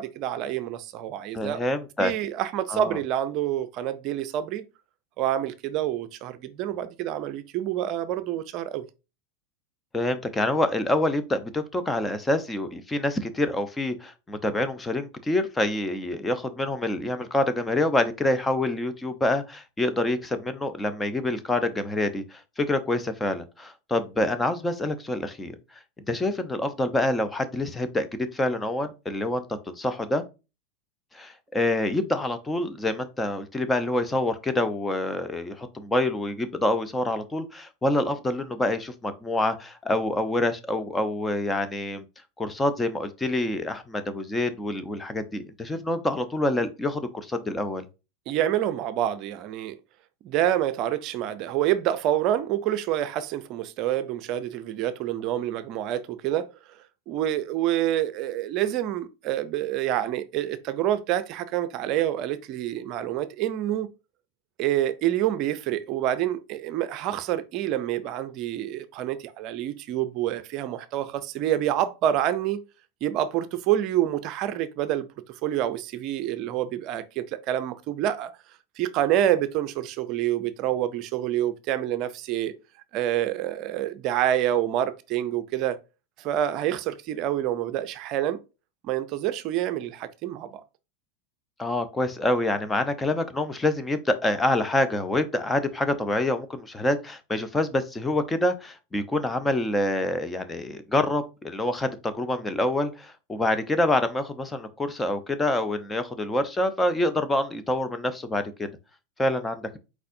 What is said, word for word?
كده على أي منصة هو عايزها. فهمتك، في أحمد صبري آه. اللي عنده قناة ديلي صبري، هو عامل كده واتشهر جدًا، وبعد كده عمل يوتيوب وبقى برضه اتشهر أوي. فهمتك، يعني هو الأول يبدأ بتيك توك على أساس ي في ناس كتير أو في متابعين ومشاهير كتير، في ي ياخد منهم ال يعمل قاعدة جماهيرية، وبعد كده يحوّل ليوتيوب بقى يقدر يكسب منه لمّا يجيب القاعدة الجماهيرية دي، فكرة كويسة فعلًا. طب أنا عاوز بقى أسألك سؤال أخير، أنت شايف إن الأفضل بقى لو حد لسه هيبدأ جديد فعلًا أهوًا، اللي هو أنت بتنصحه ده آآ يبدأ على طول زي ما أنت قُلت لي بقى اللي هو يصوّر كده ويحُط موبايل ويجيب إضاءة ويصوّر على طول، والّا الأفضل له إنه بقى يشوف مجموعة أو أو وِرَش أو أو يعني كورسات زي ما قُلت لي أحمد أبو زيد وال والحاجات دي، أنت شايف إن هو يبدأ على طول والّا ال ياخد الكورسات دي الأول؟ يعملهم مع بعض، يعني ده ما يتعارضش مع ده، هو يبدأ فورًا وكل شوية يحسّن في مستواه بمشاهدة الفيديوهات والانضمام لمجموعات وكده، و و آآ لازم آآ ب يعني ال التجربة بتاعتي حكمت عليَّ وقالت لي معلومات إنه آآ اليوم بيفرق، وبعدين آآ م هاخسر إيه لمّا يبقى عندي قناتي على اليوتيوب وفيها محتوى خاص بيّا بيعبّر عني، يبقى بورتفوليو متحرك بدل البورتفوليو أو الCV اللي هو بيبقى كت كلام مكتوب، لأ، في قناة بتنشر شغلي وبتروّج لشغلي وبتعمل لنفسي آآ دعاية وmarketing وكده، فهيخسر كتير أوي لو ما بدأش حالًا، ما ينتظرش ويعمل الحاجتين مع بعض. آه، كويس أوي، يعني معنى كلامك إن هو مش لازم يبدأ آآ أعلى حاجة، هو يبدأ عادي بحاجة طبيعية وممكن مشاهدات ما يشوفهاش، بس هو كده بيكون عمل آه، يعني جرّب، اللي هو خَد التجربة من الأول، وبعد كده بعد أمّا ياخد مثلًا الكورس أو كده أو إنه ياخد الورشة، فيقدر بقى إن يطوّر من نَفْسه بعد كده، فعلًا عندك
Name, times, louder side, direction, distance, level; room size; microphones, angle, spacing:
voice 1, 0.0-1.6 2.0-4.6 5.2-8.8 48.3-49.8 50.2-56.8 57.1-63.9 64.6-72.6 73.0-75.1 75.4-78.3 78.8-82.5 82.9-85.8 86.2-88.4 88.8-90.6, right 12 dB, 50° right, 0.5 m, -27 dB
voice 2, 1.3-2.1 2.7-3.0 9.9-25.6 26.1-30.2 31.1-42.1 42.4-47.8 91.6-108.7 109.2-109.8, left 1 dB, 15° left, 0.7 m, -26 dB
4.7 x 4.1 x 2.6 m
hypercardioid pair, 95°, 0 cm